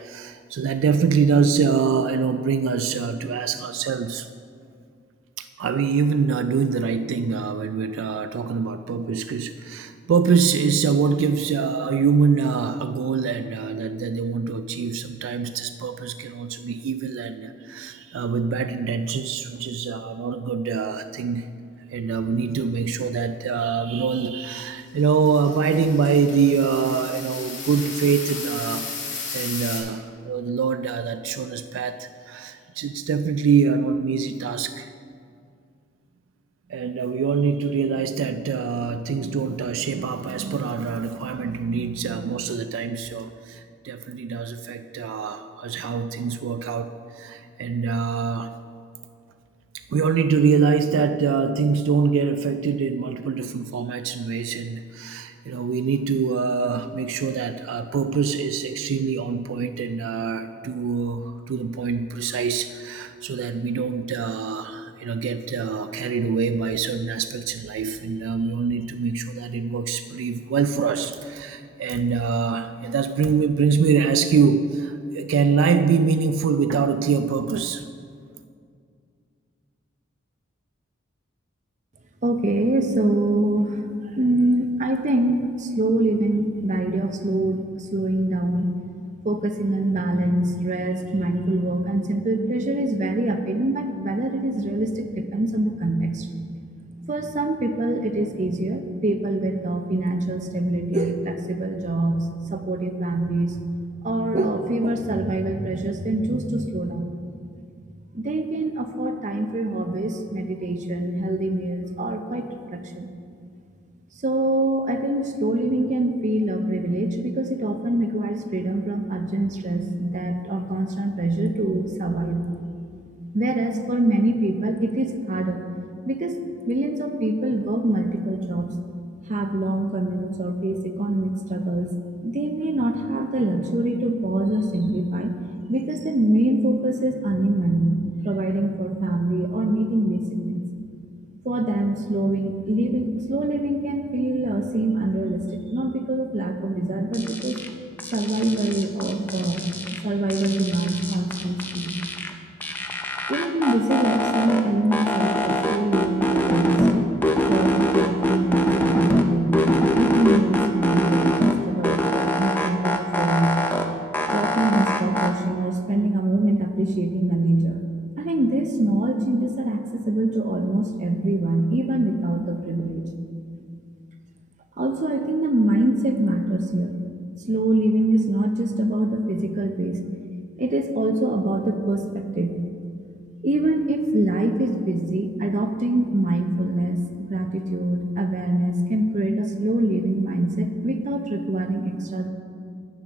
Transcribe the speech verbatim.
So that definitely does uh, you know bring us uh, to ask ourselves, are we even uh, doing the right thing uh, when we're uh, talking about purpose? Because purpose is uh, what gives uh, a human uh, a goal and uh, that, that they want to achieve. Sometimes this purpose can also be evil and uh, with bad intentions, which is uh, not a good uh, thing. And uh, we need to make sure that uh, we're all, you know, abiding by the uh, you know good faith and uh, and uh, you know, the Lord uh, that shown us path. It's, it's definitely uh, not an easy task, and uh, we all need to realize that uh, things don't uh, shape up as per our uh, requirement and needs uh, most of the time. So it definitely does affect uh, us how things work out, and uh, we all need to realize that uh, things don't get affected in multiple different formats and ways, and you know we need to uh, make sure that our purpose is extremely on point and uh, to to the point, precise, so that we don't uh, you know get uh, carried away by certain aspects in life, and uh, we all need to make sure that it works pretty well for us. And uh, yeah, that bring me, brings me to ask you, can life be meaningful without a clear purpose? Okay, so mm, I think slow living, the idea of slow slowing down, focusing on balance, rest, mindful work, and simple pleasure is very appealing. But whether it is realistic depends on the context. For some people, it is easier. People with uh, financial stability, flexible jobs, supportive families, or uh, fewer survival pressures can choose to slow down. They can afford time for hobbies, meditation, healthy meals, or quiet reflection. So, I think slow living can feel a privilege because it often requires freedom from urgent stress, debt, or constant pressure to survive. Whereas for many people, it is harder because millions of people work multiple jobs, have long commutes, or face economic struggles. They may not have the luxury to pause or simplify because their main focus is earning money, providing for family, or meeting basic needs. For them, slowing, living, slow living can feel uh, seem unrealistic, not because of lack of desire, but because survival of uh, survival demands constant speed. Even in busy life, some elements of uh, slow living are missing. Quality caffeine is declining, eating meals mindfully instead of uh, eating before walking instead of rushing, or spending a moment appreciating the nature. I think these small changes are accessible to almost everyone, even without the privilege. Also, I think the mindset matters here. Slow living is not just about the physical pace, it is also about the perspective. Even if life is busy, adopting mindfulness, gratitude, awareness can create a slow living mindset without requiring extra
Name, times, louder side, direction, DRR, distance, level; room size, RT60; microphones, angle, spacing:
voice 1, 0.0-4.3 5.4-21.5 21.9-28.9 29.3-34.9 36.7-48.6 49.9-77.9, right 6 dB, 75° right, 10 dB, 0.3 m, -24 dB
sound 1, 25.0-29.8, left 4 dB, 80° left, 1.8 m, -34 dB
voice 2, 82.2-83.8 84.2-88.7 89.2-96.3 97.1-102.2 102.5-103.6 104.0-107.1 108.1-112.4 112.7-113.1 114.2-122.5 123.3-125.6 126.1-126.4 126.7-128.7 129.3-131.9 132.2-135.3 135.7-138.0 138.2-140.6 141.4-147.6 148.1-149.7 150.0-152.0 153.3-157.0 157.5-163.6 164.3-167.8 168.2-173.1 174.8-177.0 177.5-180.0 180.6-182.6 183.4-192.3, right 1 dB, 40° right, 6 dB, 0.6 m, -24 dB
sound 2, 147.1-147.7 148.0-150.0 150.3-152.3 152.6-154.6 154.9-156.9 157.2-159.2 159.5-161.5 161.8-163.9 164.1-165.3, equal, 10° left, 0.5 m, -23 dB
11.5 x 8.5 x 3.6 m, 2.3 s
head